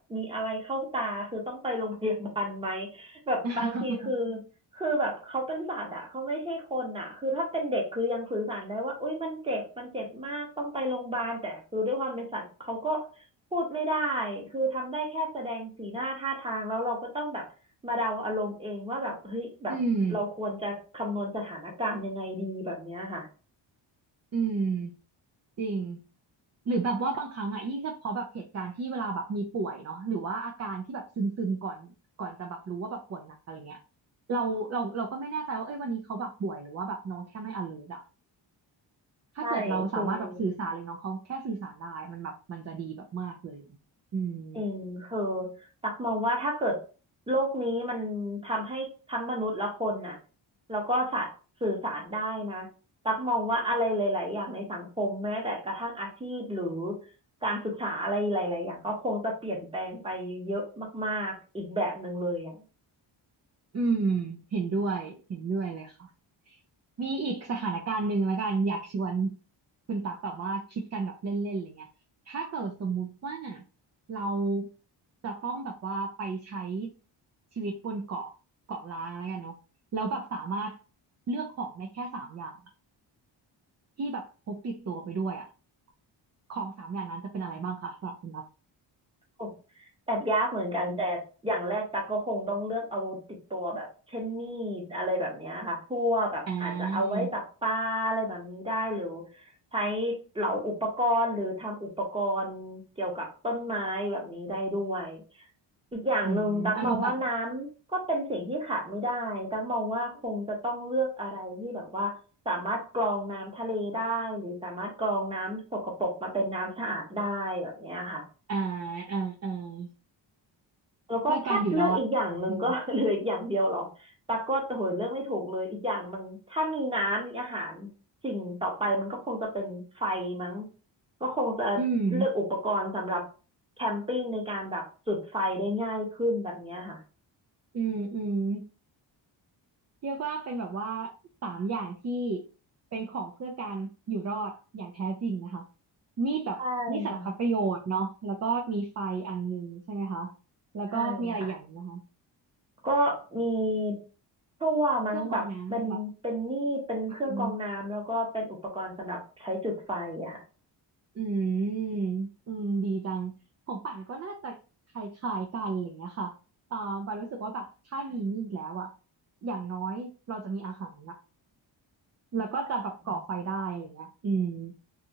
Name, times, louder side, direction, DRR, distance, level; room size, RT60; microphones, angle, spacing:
voice 1, 0.0-4.4 4.7-13.1 13.5-17.4 17.8-19.7 20.1-23.3 39.4-40.4 44.5-45.5 45.8-46.8 47.3-50.2 50.7-51.3 51.6-52.7 53.0-57.0 57.4-62.6 89.4-89.5 90.1-93.2 93.5-99.4 99.7-105.2 105.9-112.2 112.4-118.2 121.1-127.9 128.2-130.7 131.2-131.8 132.1-133.2 133.8-137.0 146.6-147.3 150.9-151.5 152.8-154.0 154.6-155.4 155.7-160.4, equal, 10° right, 0 dB, 1.0 m, -30 dB
voice 2, 3.4-3.8 19.7-20.2 24.3-25.0 25.6-26.0 26.7-31.9 32.2-33.8 34.3-38.0 39.3-43.8 44.1-44.7 63.7-66.1 66.5-66.6 67.0-69.3 69.9-71.9 72.3-73.6 74.1-74.7 75.2-76.9 77.5-78.3 78.7-79.6 79.9-80.8 81.3-82.6 84.0-85.5 86.5-88.4 96.5-97.3 106.2-107.2 118.5-119.9 121.3-122.0 122.5-122.7 131.8-132.2 137.7-138.6 140.0-141.1 141.4-142.5 142.9-145.6 146.2-150.3 150.7-152.0 155.1-156.0 157.2-157.5 161.2-163.3 163.7-164.6 164.9-166.3 166.7-168.9 169.4-171.1 172.3-174.7, right 4 dB, 35° right, 3 dB, 0.4 m, -32 dB
2.7 x 2.4 x 2.7 m, 0.35 s
cardioid pair, 105°, 46 cm